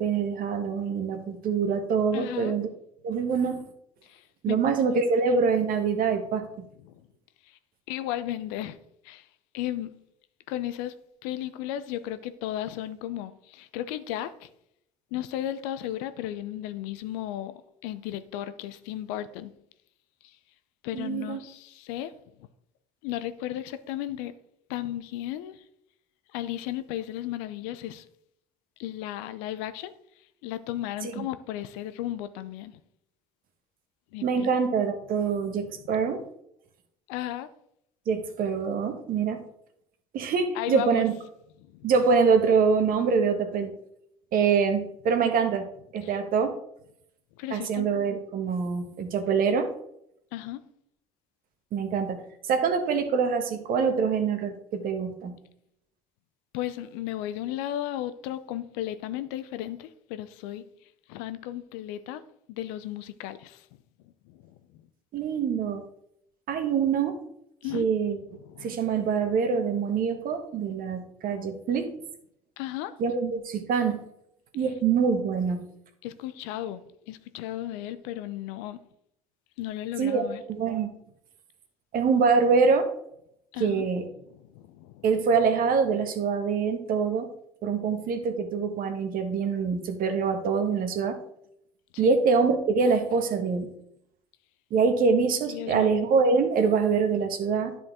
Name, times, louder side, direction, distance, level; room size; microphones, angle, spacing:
voice 1, 0.0-2.7 3.0-3.6 4.4-6.6 20.9-21.4 31.0-31.3 34.2-36.2 38.1-39.4 40.1-41.1 41.8-43.7 44.3-45.7 45.9-46.5 47.5-49.7 51.7-52.2 52.5-55.3 65.1-65.8 66.5-67.2 67.7-68.2 68.6-71.9 73.0-74.0 74.5-75.6 80.0-80.9 81.9-82.9 83.6-84.0 85.0-87.3 87.6-91.2 92.0-93.7 94.7-97.7, right 5 dB, 60° right, 1.3 m, -25 dB
voice 2, 2.1-2.6 4.0-4.6 6.8-6.9 7.5-7.6 7.9-8.8 9.0-9.3 9.5-10.0 10.5-11.0 11.2-14.5 15.1-17.5 17.8-19.5 20.2-20.4 20.8-22.1 22.4-22.5 23.0-24.3 24.7-25.6 26.3-28.0 28.8-29.9 30.4-32.7 34.1-34.5 37.1-37.5 40.5-41.1 41.7-41.9 46.0-46.2 47.4-47.9 50.3-50.6 56.5-60.7 61.1-62.2 62.5-63.7 64.3-64.5 67.6-67.9 68.5-68.8 72.6-72.9 76.0-76.8 77.1-78.8 79.6-80.4 83.5-83.8 84.3-85.0 91.9-92.2 95.5-96.0, left 13 dB, 75° left, 0.6 m, -34 dB
10.5 x 4.5 x 3.6 m
hypercardioid pair, 60°, 17 cm